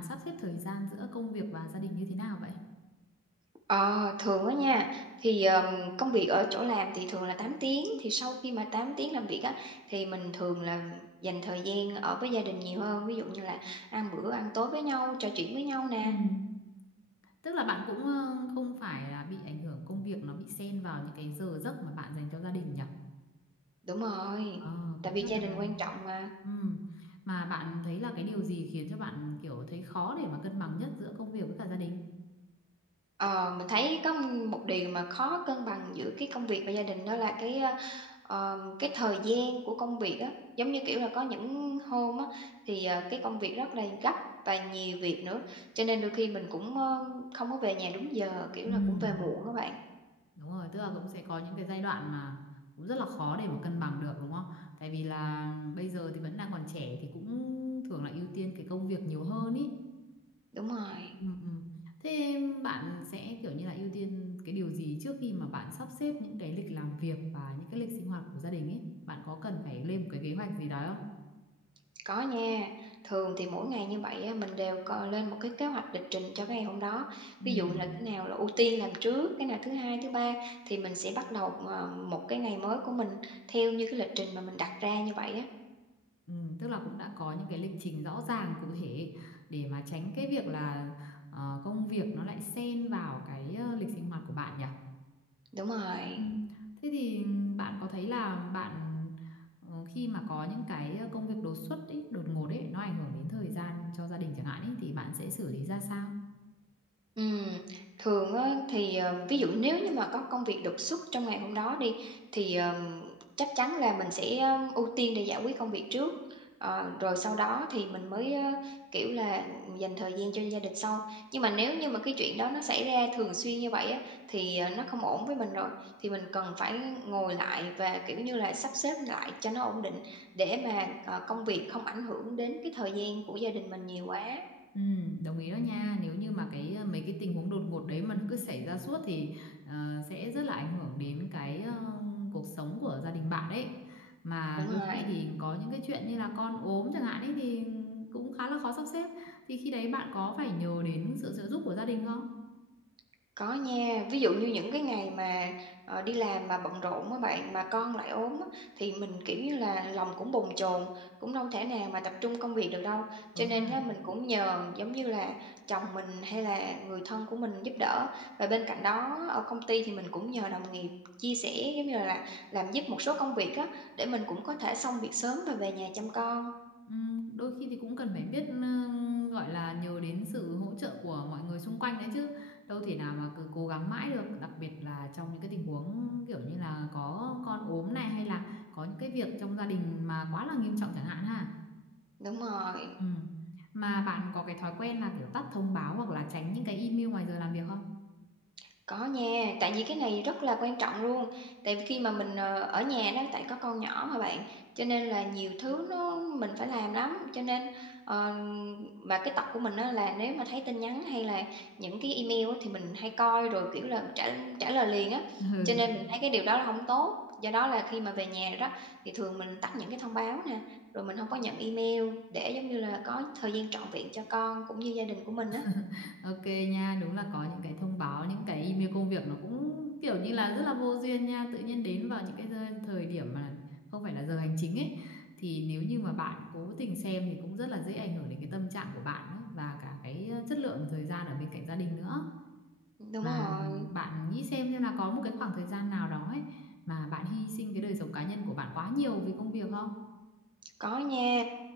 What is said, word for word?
Sắp xếp thời gian giữa công việc và gia đình như thế nào vậy? Ờ, thường á nha, thì, ờm, công việc ở chỗ làm thì thường là tám tiếng, thì sau khi mà tám tiếng làm việc á, thì mình thường là dành thời gian ở với gia đình nhiều hơn. Ví dụ như là ăn bữa ăn tối với nhau, trò chuyện với nhau nè. Ừm, tức là bạn cũng, ơ, không phải là bị ảnh hưởng công việc nó bị xen vào những cái giờ giấc mà bạn dành cho gia đình nhỉ? Đúng rồi, Ờ, tại cũng vì rất gia là đình quan hay. trọng mà. Ừm, mà bạn thấy là cái điều gì khiến cho bạn, kiểu, thấy khó để mà cân bằng nhất giữa công việc với cả gia đình? Ờ, mình thấy có một điều mà khó cân bằng giữa cái công việc và gia đình đó là cái, ơ, ờm, cái thời gian của công việc á. Giống như, kiểu là, có những hôm á, thì, ờ, cái công việc rất là gấp và nhiều việc nữa, cho nên đôi khi mình cũng, ơ, không có về nhà đúng giờ, kiểu là, cũng về Ừm. muộn á bạn. Đúng rồi, tức là cũng sẽ có những cái giai đoạn mà cũng rất là khó để mà cân bằng được, đúng không? Tại vì là bây giờ thì vẫn đang còn trẻ thì cũng thường là ưu tiên cái công việc nhiều hơn ấy. Đúng rồi. Ừm, ừm. Thế bạn sẽ, kiểu như là, ưu tiên cái điều gì trước khi mà bạn sắp xếp những cái lịch làm việc và những cái lịch sinh hoạt của gia đình ấy? Bạn có cần phải lên một cái kế hoạch gì đó không? Có nha, thường thì mỗi ngày như vậy á, mình đều có lên một cái kế hoạch lịch trình cho cái ngày hôm đó. Ví dụ là Ừm, cái nào là ưu tiên làm trước, cái nào thứ hai, thứ ba thì mình sẽ bắt đầu, ờ, một cái ngày mới của mình theo như cái lịch trình mà mình đặt ra như vậy á. ừm, tức là cũng đã có những cái lịch trình rõ ràng, cụ thể để mà tránh cái việc là, ờ, công việc nó lại xen vào cái, ơ, lịch sinh hoạt của bạn nhỉ? Đúng rồi. Ừm, thế thì bạn có thấy là bạn, ờ, khi mà có những cái, ơ, công việc đột xuất ấy, đột ngột ấy, nó ảnh hưởng đến thời gian cho gia đình chẳng hạn ấy, thì bạn sẽ xử lý ra sao? Ừm, thường á thì, ờ, ví dụ nếu như mà có công việc đột xuất trong ngày hôm đó đi, thì, ờm, chắc chắn là mình sẽ, ơ, ưu tiên để giải quyết công việc trước, ờ, rồi sau đó thì mình mới, ơ, kiểu là, dành thời gian cho gia đình sau. Nhưng mà nếu như mà cái chuyện đó nó xảy ra thường xuyên như vậy á, thì, ờ, nó không ổn với mình rồi, thì mình cần phải ngồi lại và, kiểu như là, sắp xếp lại cho nó ổn định để mà, ờ, công việc không ảnh hưởng đến cái thời gian của gia đình mình nhiều quá. Ừm, đồng ý đó nha. Nếu như mà cái, ơ, mấy cái tình huống đột ngột đấy mà nó cứ xảy ra suốt thì, ờ, sẽ rất là ảnh hưởng đến cái, ơ, cuộc sống của gia đình bạn ấy. Mà Đúng đôi khi rồi. thì có những cái chuyện như là con ốm chẳng hạn ấy, thì cũng khá là khó sắp xếp. Thì khi đấy bạn có phải nhờ đến sự trợ giúp của gia đình không? Có nha, ví dụ như những cái ngày mà, ờ, đi làm mà bận rộn á bạn, mà con lại ốm á, thì mình, kiểu như là, lòng cũng bồn chồn, cũng đâu thể nào mà tập trung công việc được đâu. Cho Ừ nên ha. á mình cũng nhờ, giống như là, chồng mình hay là người thân của mình giúp đỡ. Và bên cạnh đó ở công ty thì mình cũng nhờ đồng nghiệp chia sẻ, giống như là là làm giúp một số công việc á, để mình cũng có thể xong việc sớm và về nhà chăm con. Ừm, đôi khi thì cũng cần phải biết, ơ, gọi là, nhờ đến sự hỗ trợ của mọi người xung quanh nữa chứ, đâu thể nào mà cứ cố gắng mãi được. Đặc biệt là trong những cái tình huống, kiểu như là, có con ốm này, hay là có những cái việc trong gia đình mà quá là nghiêm trọng chẳng hạn ha. Đúng rồi. Ừm, mà bạn có cái thói quen là, kiểu, tắt thông báo hoặc là tránh những cái email ngoài giờ làm việc không? Có nha, tại vì cái này rất là quan trọng luôn. Tại vì khi mà mình, ờ, ở nhà đó, tại có con nhỏ mà bạn, cho nên là nhiều thứ nó mình phải làm lắm. Cho nên, ờ, mà cái tật của mình á là nếu mà thấy tin nhắn hay là những cái email á thì mình hay coi rồi, kiểu là, trả trả lời liền á, cho Ừ. nên mình thấy cái điều đó là hổng tốt. Do đó là khi mà về nhà đó, thì thường mình tắt những cái thông báo nè, rồi mình hông có nhận email để, giống như là, có thời gian trọn vẹn cho con cũng như gia đình của mình á. OK nha. Đúng là có những cái thông báo, những cái email công việc nó cũng, kiểu như là, rất là vô duyên nha, tự nhiên đến vào những cái giai thời điểm mà không phải là giờ hành chính ấy. Thì nếu như mà bạn cố tình xem thì cũng rất là dễ ảnh hưởng đến cái tâm trạng của bạn nữa và cả cái, ơ, chất lượng thời gian ở bên cạnh gia đình nữa. Đúng Mà rồi. bạn nghĩ xem xem là có một cái khoảng thời gian nào đó ấy, mà bạn hy sinh cái đời sống cá nhân của bạn quá nhiều vì công việc không? Có nha.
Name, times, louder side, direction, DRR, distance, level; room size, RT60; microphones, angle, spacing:
voice 1, 0.0-2.5 16.0-16.4 17.4-22.9 24.6-25.7 26.4-26.8 27.3-32.0 48.7-49.2 50.4-52.4 52.8-59.7 61.2-61.6 62.0-68.8 69.1-71.0 77.4-77.8 86.3-94.7 96.2-96.4 96.8-99.1 99.6-106.1 134.7-152.2 163.3-163.8 176.9-191.5 193.0-193.3 193.7-197.8 215.4-215.9 225.5-233.6 233.9-242.3 243.2-246.6 246.9-249.9, left 1 dB, 65° left, 6 dB, 1.3 m, -36 dB
voice 2, 3.7-16.1 23.8-24.6 25.0-26.3 33.2-44.1 44.4-49.8 60.5-61.1 72.0-85.5 95.5-96.2 107.2-134.5 144.6-145.1 153.4-170.9 171.2-176.5 192.2-192.9 198.9-217.1 217.4-225.6 243.0-243.9 250.8-251.4, right 1 dB, 20° right, 6 dB, 0.8 m, -33 dB
19.0 x 12.0 x 3.4 m, 1.1 s
head